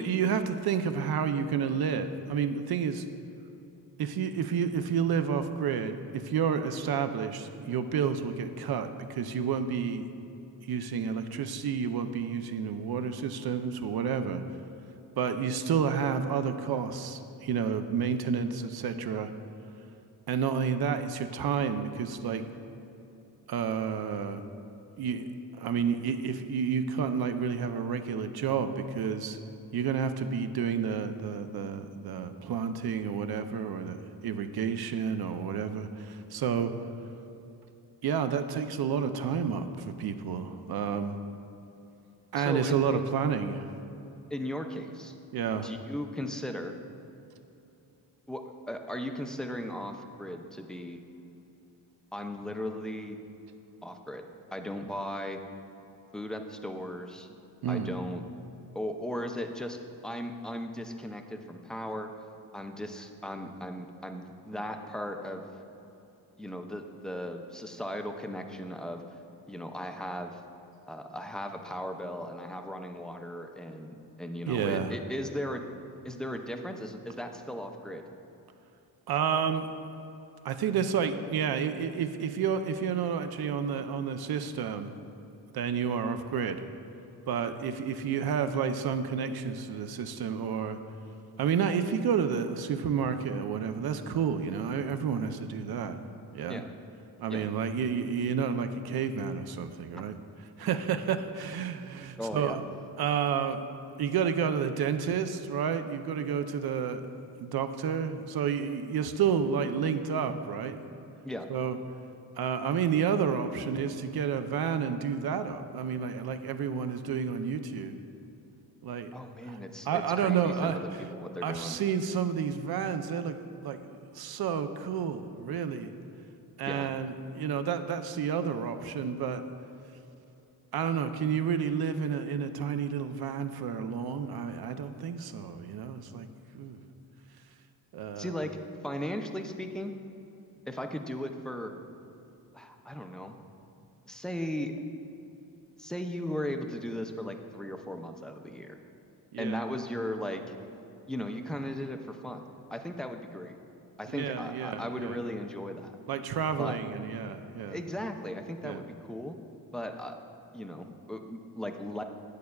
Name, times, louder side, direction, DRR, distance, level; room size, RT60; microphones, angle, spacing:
voice 1, 0.0-3.0 4.0-10.1 10.6-14.4 15.2-19.3 20.3-22.4 23.5-24.4 25.0-25.3 25.5-29.4 29.7-34.0 34.2-36.7 38.0-41.2 42.3-43.7 45.3-45.7 57.6-58.0 74.5-74.9 79.1-79.7 80.4-85.0 85.5-86.6 87.3-90.8 91.4-96.0 96.3-96.6 97.2-100.2 100.6-102.6 103.0-103.6 104.0-107.1 107.4-110.8 111.5-111.8 112.4-118.0 118.8-119.1 119.5-119.6 119.9-121.0 121.4-123.8 124.1-125.9 126.6-129.4 130.7-136.3 136.5-136.8 137.9-138.4 149.3-149.6 154.1-155.2 156.1-157.8 158.6-158.8, right 7 dB, 50° right, 9 dB, 0.5 m, -30 dB
voice 2, 42.4-43.0 44.3-45.1 45.6-46.8 48.3-51.0 52.1-53.2 53.8-54.3 54.5-55.4 56.1-57.3 57.7-58.2 58.7-62.1 62.5-65.4 66.4-69.0 69.5-70.4 70.9-75.7 76.0-78.0 96.5-96.6 97.3-97.5 102.2-102.6 111.2-111.5 119.1-121.8 126.6-126.9 138.2-139.9 140.7-141.8 142.5-143.4 144.1-144.7 145.8-148.8 149.4-150.4 151.1-152.4 152.7-153.6 154.0-155.9 156.6-156.8 157.7-159.4 159.7-160.2 160.5-162.0, equal, ahead, 5 dB, 0.4 m, -37 dB
8.2 x 6.6 x 2.3 m, 2.8 s
supercardioid pair, 40°, 48 cm